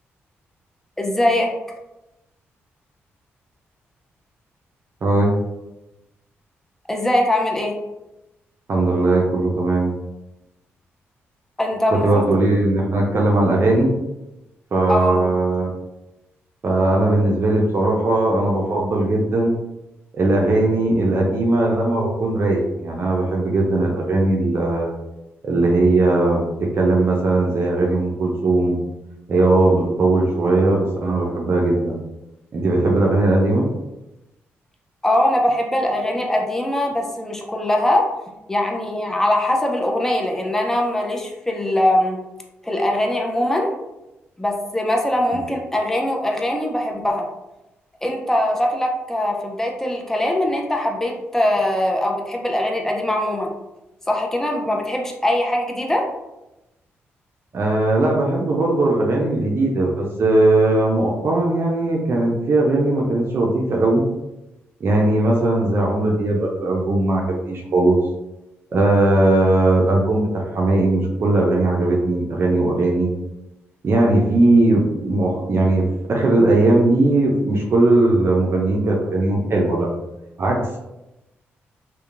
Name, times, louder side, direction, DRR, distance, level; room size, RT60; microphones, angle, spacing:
voice 1, 1.0-1.5 6.9-7.8 11.6-12.2 14.9-15.2 35.0-38.1 38.5-42.2 42.6-43.7 44.4-47.3 48.0-53.5 54.1-56.1, left 1 dB, 10° left, 1 dB, 0.5 m, -21 dB
voice 2, 5.0-5.3 8.7-9.9 11.9-13.9 14.7-15.7 16.6-19.5 20.1-24.9 25.4-26.4 26.7-28.8 29.3-32.0 32.5-33.7 45.3-45.4 57.5-64.0 64.8-68.0 68.7-73.1 73.8-75.8 76.1-79.9 80.4-80.8, right 2 dB, 50° right, -1 dB, 0.5 m, -18 dB
2.8 x 2.2 x 2.4 m, 0.95 s
supercardioid pair, 55°, 5 cm